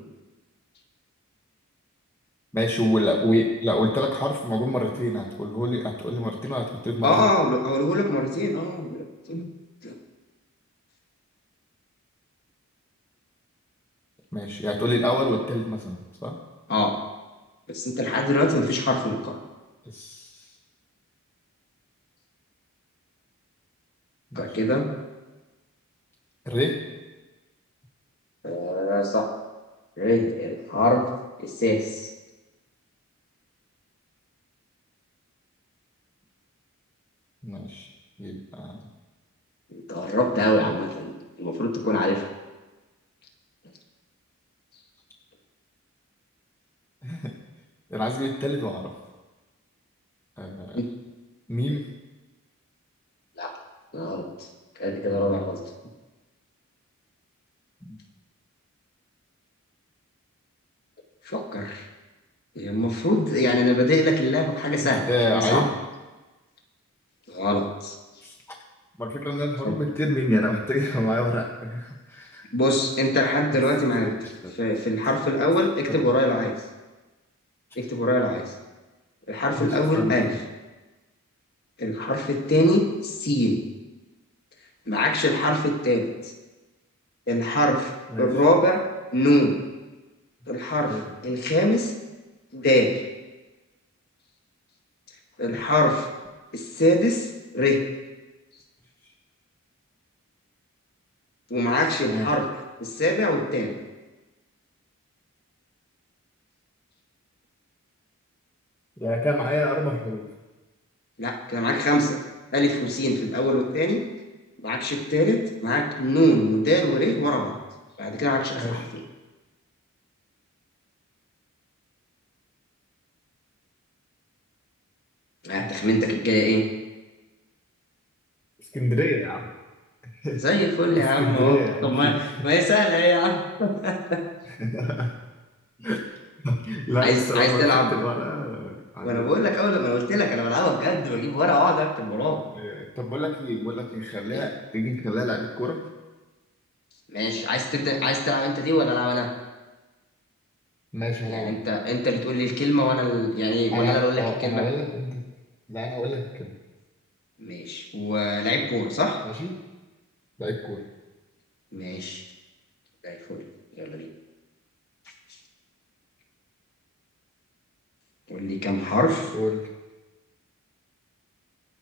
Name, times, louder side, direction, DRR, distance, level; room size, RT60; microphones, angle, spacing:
voice 1, 2.5-7.3 14.3-16.4 19.9-20.3 24.3-24.5 26.5-26.8 37.4-37.9 38.2-38.8 40.4-40.5 47.0-47.3 47.9-48.9 50.4-50.8 51.5-51.9 57.8-58.0 65.1-65.7 68.2-68.3 69.0-72.4 73.5-73.6 74.0-74.1 74.4-74.5 79.6-79.7 79.9-80.3 88.1-88.3 90.9-91.1 95.5-95.6 102.1-102.3 109.0-110.2 118.6-118.8 125.6-125.8 128.7-129.4 130.2-130.4 131.2-132.1 134.6-135.1 135.8-136.0 136.4-139.3 142.5-145.8 150.9-151.6 153.7-155.2 155.7-156.5 159.2-159.6 160.4-160.8 169.3-169.7, left 1 dB, 10° left, -1 dB, 1.4 m, -27 dB
voice 2, 7.0-9.5 9.8-10.0 16.7-16.9 17.7-19.4 24.4-24.9 28.4-29.3 30.0-31.0 31.4-32.1 39.7-41.1 41.4-42.2 50.7-50.9 51.7-51.8 53.4-53.5 53.9-54.3 54.8-55.6 61.3-61.9 62.6-65.6 67.3-67.9 69.6-69.8 72.5-74.1 74.6-76.5 77.8-78.4 79.3-80.4 81.8-83.6 84.9-86.1 87.3-87.9 88.2-88.8 89.1-89.5 90.5-91.9 92.5-92.9 95.4-96.1 96.5-97.3 97.5-97.8 101.5-102.4 102.8-103.8 111.2-112.2 112.5-114.0 114.6-117.6 118.0-119.0 125.4-126.7 130.4-134.2 137.0-137.9 139.0-142.4 144.3-144.5 147.1-149.3 151.3-154.7 157.4-159.2 161.7-162.2 163.0-163.4 163.8-164.1 168.3-169.3, left 1 dB, 45° left, 1 dB, 1.8 m, -23 dB
24.5 x 10.5 x 3.1 m, 1.1 s
head